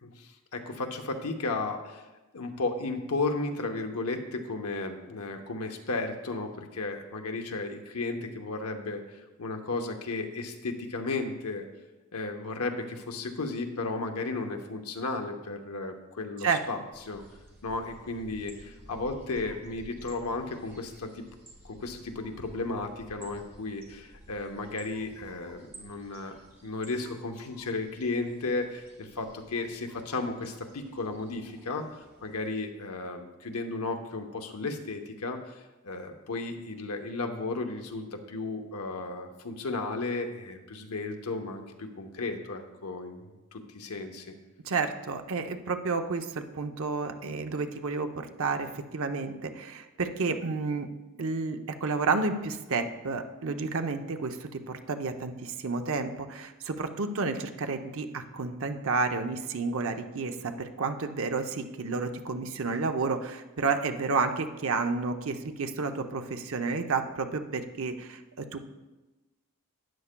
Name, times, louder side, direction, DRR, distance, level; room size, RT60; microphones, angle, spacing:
voice 1, 0.0-2.0 2.3-11.7 12.1-16.8 17.0-17.2 17.6-21.2 21.6-26.3 26.6-43.2 43.5-44.3, left 3 dB, 85° left, 4 dB, 0.9 m, -34 dB
sound 1, 16.9-32.6, right 1 dB, 10° right, 1.8 m, -54 dB
voice 2, 44.6-50.9 51.2-68.6, right 4 dB, 65° right, 6 dB, 0.7 m, -31 dB
12.5 x 9.7 x 2.2 m, 1.1 s
head